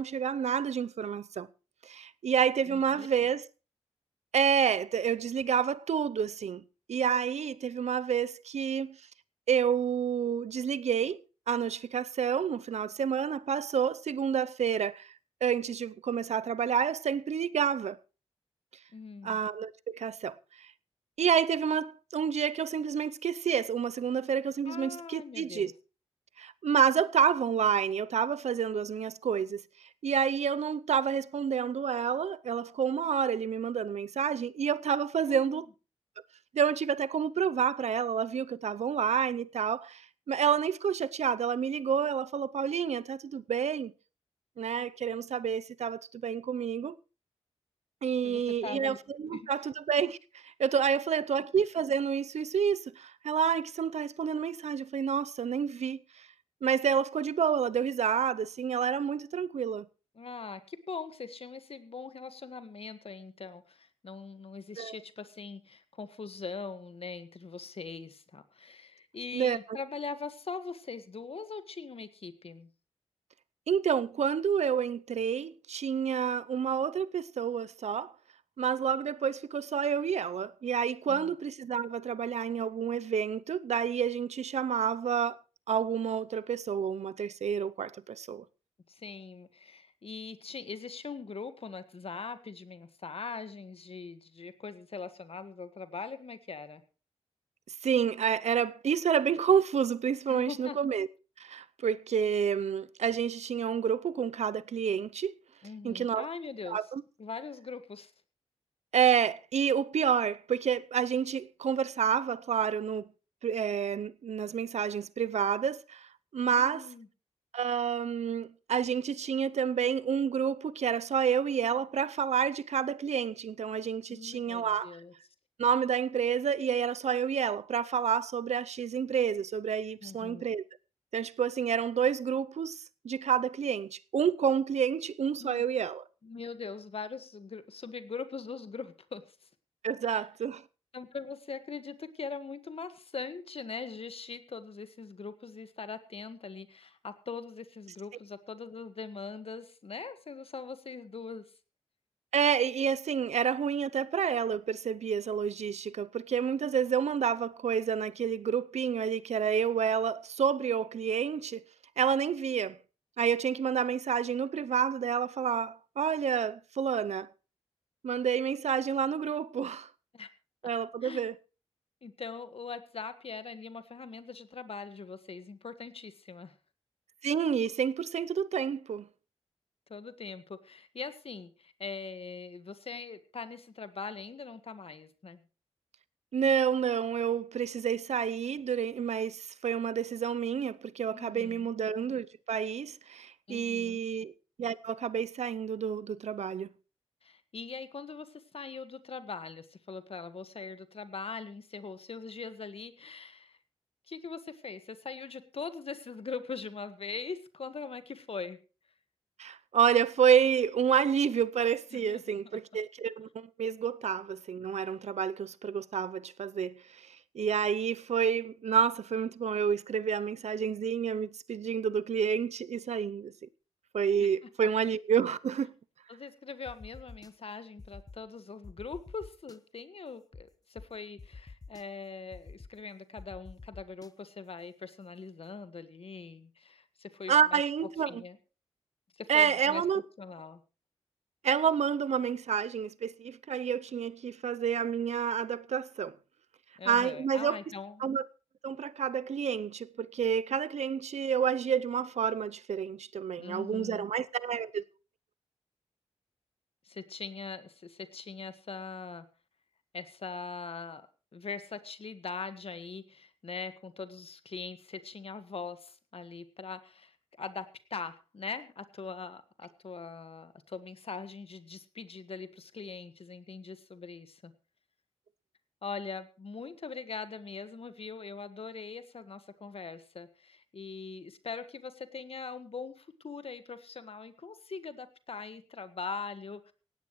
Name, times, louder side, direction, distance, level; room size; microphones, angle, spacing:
voice 1, 0.0-1.5 1.8-3.4 4.3-6.6 6.9-9.0 9.5-11.2 11.5-15.1 15.4-18.0 19.2-20.7 21.2-25.7 26.4-29.6 30.0-35.6 36.5-43.9 44.6-47.0 48.0-50.2 50.4-56.3 56.6-59.9 64.8-64.9 69.3-69.6 73.7-78.1 78.6-85.4 85.7-88.4 97.8-101.1 101.4-105.3 105.8-106.3 106.7-107.0 108.9-113.1 113.4-116.9 117.5-125.0 125.6-130.6 131.1-136.0 139.8-140.6 152.3-161.6 162.0-162.8 163.2-167.3 168.0-169.9 170.6-171.3 177.2-179.1 186.3-194.3 194.6-196.7 209.4-217.1 217.3-223.3 223.9-225.7 237.3-238.2 239.3-240.0 241.4-246.1 246.9-247.6 248.0-248.2 248.6-254.8, right 7 dB, 85° right, 0.6 m, -29 dB
voice 2, 2.7-3.1 18.9-19.4 24.7-25.7 35.3-35.6 48.2-49.0 49.3-49.5 60.1-72.7 81.1-81.3 88.9-96.8 100.3-100.8 105.6-106.9 107.2-108.1 116.5-117.1 124.1-125.1 130.0-130.4 135.4-135.6 136.2-139.5 140.0-140.2 140.9-151.4 170.1-170.3 171.0-171.3 172.0-176.5 179.9-185.4 191.1-191.7 193.5-194.1 197.2-203.6 204.1-208.6 211.9-212.6 226.1-237.6 238.1-238.4 239.1-240.6 246.8-248.0 253.4-254.1 256.8-259.2 259.9-261.1 261.3-274.5 275.8-286.7, left 5 dB, 60° left, 1.6 m, -42 dB
sound 1, 226.7-227.3 227.8-228.2 228.6-229.6 230.3-230.4 230.8-230.9 231.2-231.8 232.3-232.7 233.2-234.1, left 4 dB, 35° left, 0.8 m, -47 dB
17.5 x 16.5 x 3.1 m
wide cardioid pair, 75°, 11 cm